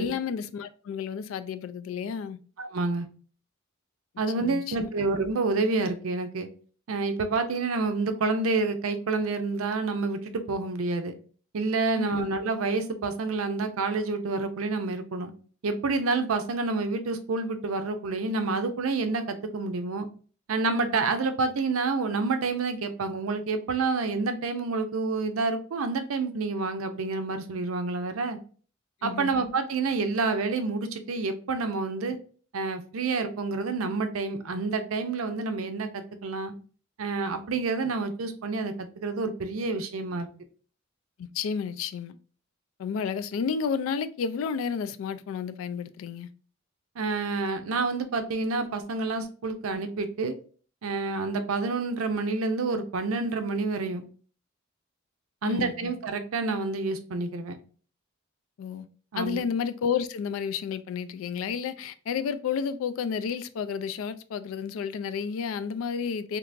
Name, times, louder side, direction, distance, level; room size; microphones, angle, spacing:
voice 1, 0.0-2.4 4.4-4.9 11.9-12.3 29.0-29.3 41.2-42.2 42.8-46.3 55.4-55.9 58.6-58.9 59.1-66.4, left 6 dB, 70° left, 0.3 m, -31 dB
voice 2, 2.6-3.1 4.2-6.5 6.9-11.1 11.5-15.3 15.6-20.1 20.5-28.4 29.0-32.2 32.5-36.5 37.0-40.3 47.0-50.4 50.8-54.0 55.4-57.6 59.1-59.4, right 3 dB, 85° right, 0.5 m, -28 dB
3.3 x 2.9 x 2.4 m
head